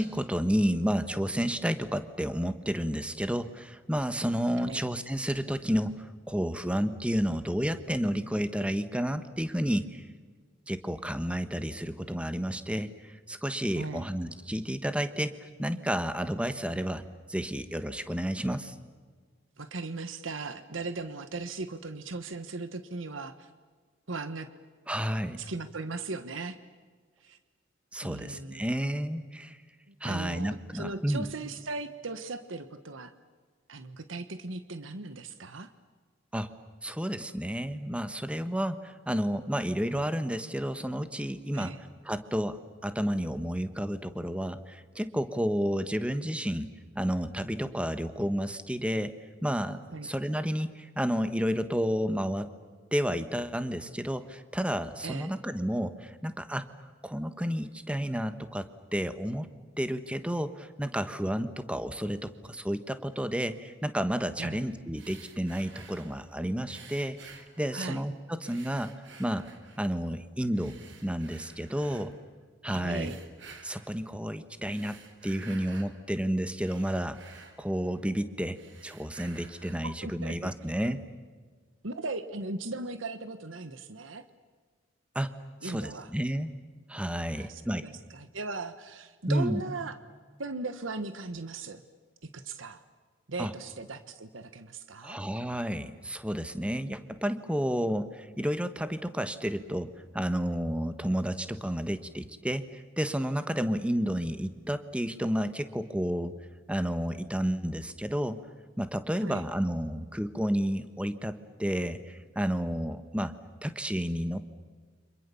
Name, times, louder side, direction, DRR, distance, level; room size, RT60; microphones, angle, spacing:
voice 1, 0.0-10.0 10.7-17.0 17.3-18.7 24.9-25.4 27.9-29.6 30.0-31.3 36.3-36.5 36.8-41.7 42.0-46.7 46.9-49.1 49.4-52.5 52.9-56.7 57.0-59.5 59.8-68.9 69.2-69.5 69.8-70.8 71.0-72.1 72.6-73.1 73.6-75.0 75.2-77.2 77.6-81.0 85.1-85.3 85.6-86.5 86.9-87.9 89.3-89.6 93.4-93.5 95.0-99.9 100.1-106.3 106.7-108.4 108.8-113.3 113.6-114.4, equal, 5° right, 10 dB, 1.3 m, -31 dB
voice 2, 19.6-23.5 24.1-24.5 25.4-26.6 27.2-27.4 28.0-28.7 30.0-33.1 33.7-35.7 41.5-41.8 49.9-50.1 55.0-55.3 64.4-64.7 67.7-68.0 72.6-73.2 79.8-81.0 81.8-84.2 85.6-86.1 87.3-90.0 90.4-91.8 92.3-92.8 93.3-95.2 109.2-109.4, right 3 dB, 85° right, 10 dB, 1.3 m, -38 dB
Female Heavy Breathing - In Pain, 64.9-66.2 66.6-68.1 68.4-70.0 70.5-72.1 72.8-74.0 74.5-75.9 76.3-78.2 78.5-79.9, right 5 dB, 65° right, 3.6 m, -52 dB
30.0 x 26.5 x 7.1 m, 1.5 s
head